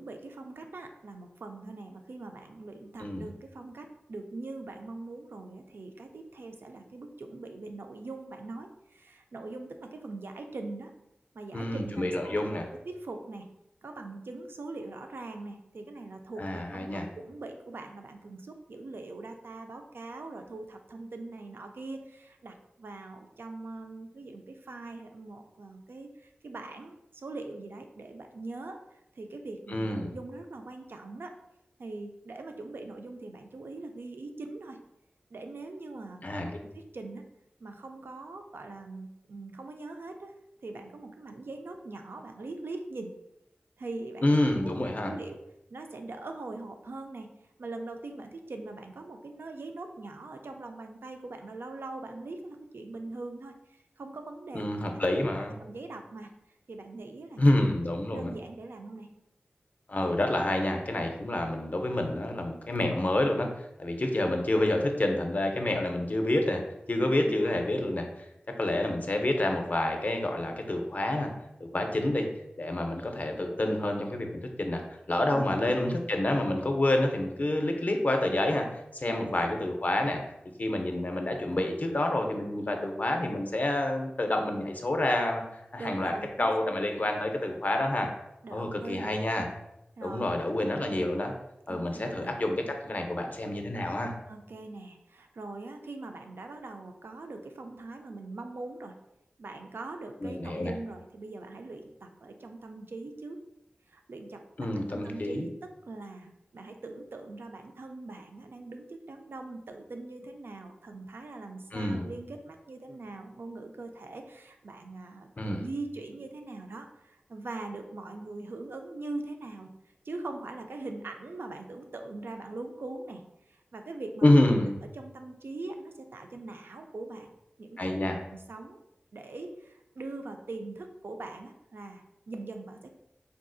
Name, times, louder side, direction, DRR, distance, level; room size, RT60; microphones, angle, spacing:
voice 1, 0.0-10.9 11.3-13.5 13.8-31.4 31.8-34.8 35.3-36.2 36.7-37.2 37.6-40.3 40.6-43.1 43.8-44.8 45.0-45.4 45.7-47.3 47.6-54.8 55.1-56.3 56.7-57.5 58.1-59.1 67.2-67.6 75.3-75.8 79.1-79.7 85.8-86.8 88.4-89.1 90.0-90.3 90.7-90.8 91.7-92.3 94.3-99.0 99.4-103.4 103.9-119.7 120.0-123.2 123.5-124.3 125.0-127.3 127.6-128.0 128.3-128.8 129.1-132.9, right 2 dB, 75° right, 5 dB, 0.3 m, -42 dB
voice 2, 11.5-12.7 16.4-17.1 29.7-30.1 36.2-36.5 44.2-45.1 54.5-55.6 57.4-58.3 59.9-66.6 66.9-68.3 68.6-71.3 71.6-72.3 72.6-74.8 75.1-80.2 80.6-86.1 86.4-88.1 88.5-89.5 90.0-91.3 91.7-94.1 100.2-100.7 104.6-105.5 111.7-112.1 115.4-115.6 124.2-124.8 127.8-128.2, left 1 dB, 45° left, 3 dB, 0.4 m, -28 dB
3.6 x 2.3 x 2.5 m, 0.86 s
wide cardioid pair, 70°, 4 cm